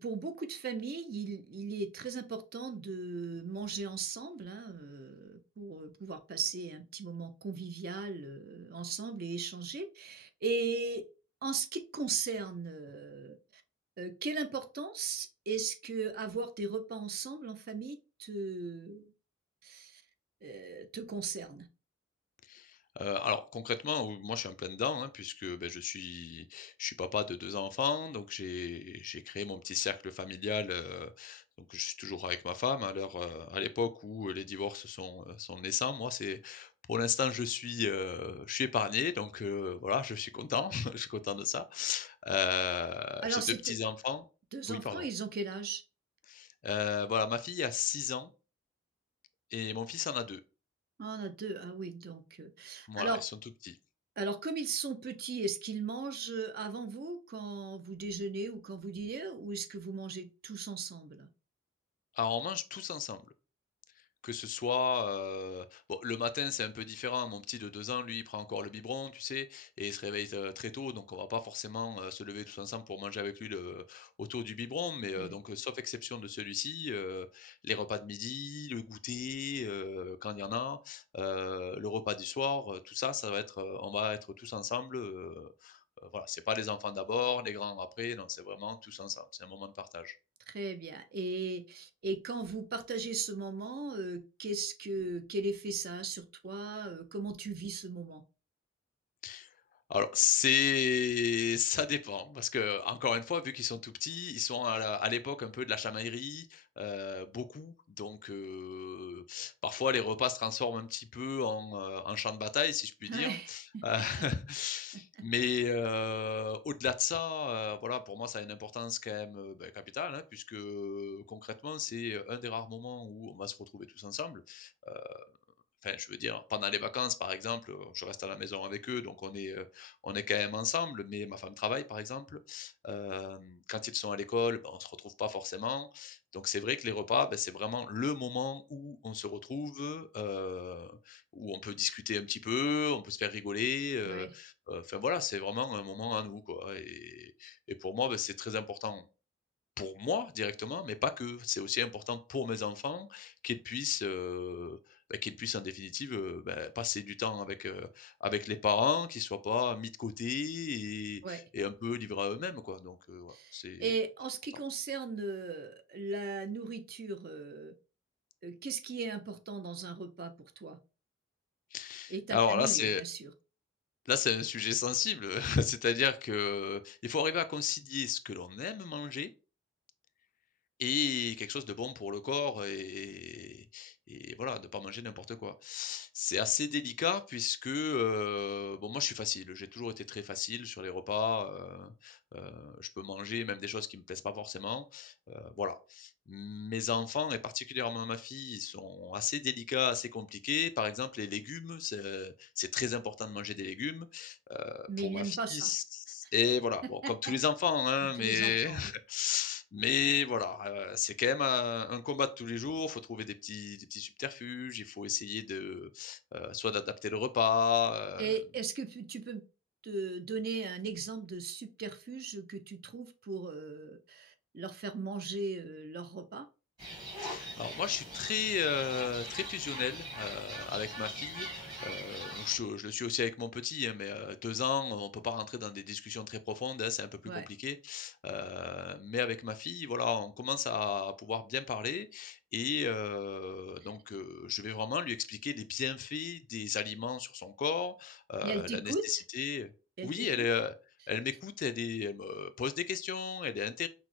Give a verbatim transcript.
Pour beaucoup de familles, il il est très important de manger ensemble, hein, heu, pour, heu, pouvoir passer un petit moment convivial, heu, ensemble et échanger. Et en ce qui te concerne, heu heu, quelle importance est-ce qu'avoir des repas ensemble en famille te heu, te concerne? Heu, alors concrètement, heu, moi je suis en plein dedans, hein, puisque, beh, je suis je suis papa de deux enfants, donc j'ai j'ai créé mon petit cercle familial, heu, donc je suis toujours avec ma femme à l'heure, heu, à l'époque où les divorces sont, heu, sont naissants. Moi, c'est pour l'instant je suis, heu, je suis épargné, donc heu, voilà, je suis content, je suis content de ça. Heu, j'ai Alors deux c'était petits enfants. deux Oui, enfants, pardon. ils ont quel âge? Heu, voilà, ma fille a six ans et mon fils en a deux. Ah, on a deux. Ah oui, donc heu, Voilà, ils alors sont tout petits. Alors comme ils sont petits, est-ce qu'ils mangent, heu, avant vous, quand vous déjeunez ou quand vous dînez? Ou est-ce que vous mangez tous ensemble? Alors on mange tous ensemble. Que ce soit, heu, bon, le matin, c'est un peu différent. Mon petit de deux ans, lui, il prend encore le biberon, tu sais? Et il se réveille, heu, très tôt, donc on va pas forcément, heu, se lever tous ensemble pour manger avec lui le autour du biberon. Mais, heu, Oui. donc, heu, sauf exception de celui-ci, heu, les repas de midi, le goûter, heu, quand il y en a, heu, le repas du soir, heu, tout ça, ça va être, heu, on va être tous ensemble, heu heu, voilà. C'est pas les enfants d'abord, les grands après, non, c'est vraiment tous ensemble. C'est un moment de partage. Très bien. Et et quand vous partagez ce moment, heu, qu'est-ce que quel effet ça a sur toi? Heu, comment tu vis ce moment? Alors c'est ça dépend parce que encore une fois, vu qu'ils sont tout petits, ils sont à la à l'époque un peu de la chamaillerie, heu, beaucoup donc heu, parfois les repas se transforment un petit peu en, heu, en champ de bataille si je puis dire. Ouais. Heu, mais heu, au-delà de ça, heu, voilà, pour moi ça a une importance quand même, heu, bah, capitale, hein, puisque, concrètement, c'est un des rares moments où on va se retrouver tous ensemble. Heu, enfin, je veux dire, pendant les vacances, par exemple, heu, je reste à la maison avec eux, donc on est, heu, on est quand même ensemble, mais ma femme travaille, par exemple. Hem, quand ils sont à l'école, ben, on se retrouve pas forcément. Donc c'est vrai que les repas, bah, c'est vraiment le moment où on se retrouve, heu, où on peut discuter un petit peu, on peut se faire rigoler, heu, Ouais. heu, enfin voilà, c'est vraiment un moment à nous, quoi et et pour moi, bah, c'est très important pour moi directement, mais pas que. C'est aussi important pour mes enfants qu'ils puissent, heu, bah, qu'ils puissent en définitive, heu, bah, passer du temps avec, heu, avec les parents, qu'ils soient pas mis de côté et Ouais. et un peu livrés à eux-mêmes, quoi. Donc heu, voilà, c'est Et en c'est ce qui important. concerne, heu, la nourriture, heu heu, qu'est-ce qui est important dans un repas pour toi? Et ta Alors là, famille, c'est bien sûr. là, c'est un sujet sensible, c'est-à-dire que il faut arriver à concilier ce que l'on aime manger et quelque chose de bon pour le corps et et voilà, de pas manger n'importe quoi. C'est assez délicat puisque, heu, bon moi je suis facile, j'ai toujours été très facile sur les repas, heu heu, je peux manger même des choses qui me plaisent pas forcément, heu, voilà. Mes enfants et particulièrement ma fille, ils sont assez délicats, assez compliqués. Par exemple, les légumes, c'est c'est très important de manger des légumes, heu, Mais pour ils ma n'aiment pas fille ça, c et voilà, bon comme tous les enfants, comme hein, tous les mais enfants, oui. mais voilà, heu, c'est quand même un un combat de tous les jours. Il faut trouver des petits des petits subterfuges, il faut essayer de, heu, soit d'adapter le repas, Et hem est-ce que pu tu peux te donner un exemple de subterfuge que tu trouves pour, heu, leur faire manger, heu, leur repas? Alors moi, je suis très, heu, très fusionnel, heu, avec ma fille, heu, donc je je le suis aussi avec mon petit, hein, mais heu, deux ans, on peut pas rentrer dans des discussions très profondes, hein, c'est un peu plus Ouais. compliqué. Heu, mais avec ma fille, voilà, on commence à pouvoir bien parler et heu, donc heu, je vais vraiment lui expliquer les bienfaits des aliments sur son corps, Et elle heu, la t'écoute? nécessité Elle oui, elle est, t'écoute? heu, elle m'écoute, elle est elle me pose des questions, elle est intéressée.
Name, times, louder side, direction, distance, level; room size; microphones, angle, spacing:
voice 1, 0.0-11.0 11.4-13.6 14.0-19.1 19.6-20.0 20.4-21.7 43.2-43.7 44.5-45.8 51.0-53.2 54.2-61.3 75.2-75.3 90.5-98.2 113.1-113.8 114.9-115.3 144.0-144.3 161.2-161.4 163.3-167.7 168.4-170.8 172.1-173.3 204.9-205.7 206.8-207.3 208.2-208.9 218.2-219.4 219.8-226.5 237.3-237.5 243.8-243.9 248.4-249.2 250.0-250.5, right 4 dB, 55° right, 0.5 m, -38 dB
voice 2, 22.5-44.2 44.7-45.1 46.3-48.3 49.5-50.4 52.9-53.3 53.6-53.8 62.2-63.2 64.2-90.1 99.2-99.5 99.9-125.2 125.8-147.6 147.8-149.1 149.8-154.8 155.1-163.9 171.7-173.0 174.1-179.3 180.8-218.3 227.2-249.7 250.0-250.7 251.1-253.9, left 7 dB, 45° left, 0.3 m, -34 dB
sound 1, 226.8-232.6, right 1 dB, 25° right, 1.3 m, -42 dB
5.8 x 2.0 x 3.0 m
head